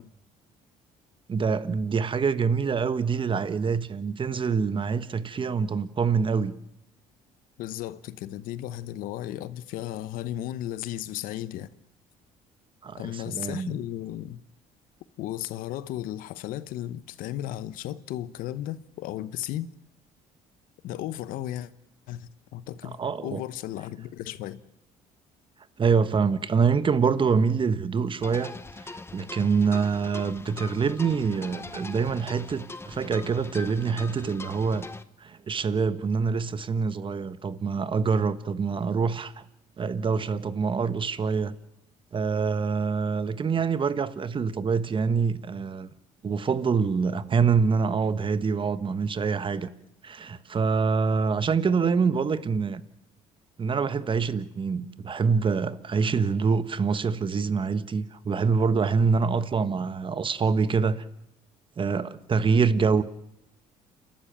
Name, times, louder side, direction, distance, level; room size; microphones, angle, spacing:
voice 1, 1.3-6.6 12.8-13.7 23.0-23.4 25.8-28.5 28.8-34.9 35.2-39.4 39.8-41.5 42.1-45.9 46.2-49.7 50.0-52.8 53.6-61.0 61.8-63.0, right 5 dB, 35° right, 1.3 m, -25 dB
voice 2, 7.6-11.7 13.0-14.4 15.2-19.7 20.8-21.7 22.1-24.6, left 13 dB, 80° left, 1.0 m, -35 dB
sound 1, 28.2-35.0, left 3 dB, 15° left, 1.1 m, -41 dB
29.0 x 13.0 x 9.2 m
supercardioid pair, 80°, 14 cm